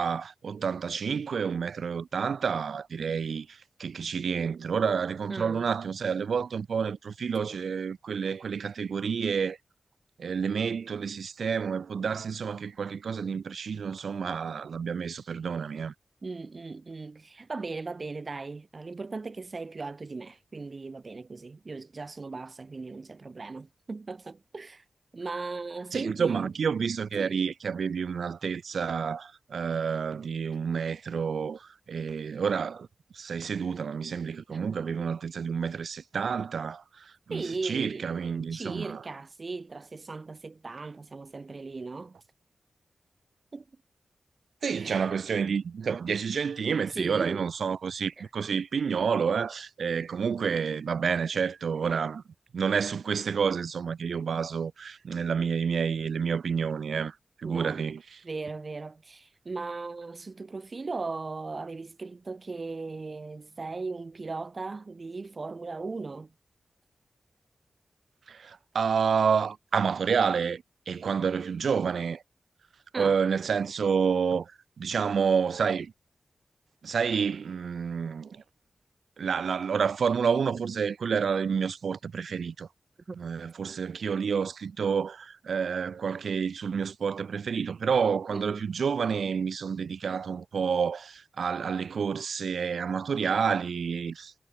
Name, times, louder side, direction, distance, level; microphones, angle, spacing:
voice 1, 0.0-9.6 10.2-15.9 25.9-32.9 33.1-39.0 44.6-52.2 52.5-58.2 68.3-72.2 73.0-75.9 76.8-78.4 79.2-82.7 83.2-94.4, right 6 dB, 90° right, 2.5 m, -29 dB
voice 2, 5.3-5.6 16.2-24.8 25.1-26.5 27.2-27.3 34.5-34.6 37.3-38.1 38.5-42.2 43.5-43.6 44.8-45.0 46.9-47.5 48.2-48.3 50.2-50.4 57.4-57.8 58.2-66.3 72.9-73.2 83.1-83.2 88.3-88.6, right 3 dB, 50° right, 5.9 m, -37 dB
cardioid pair, 65°, 0 cm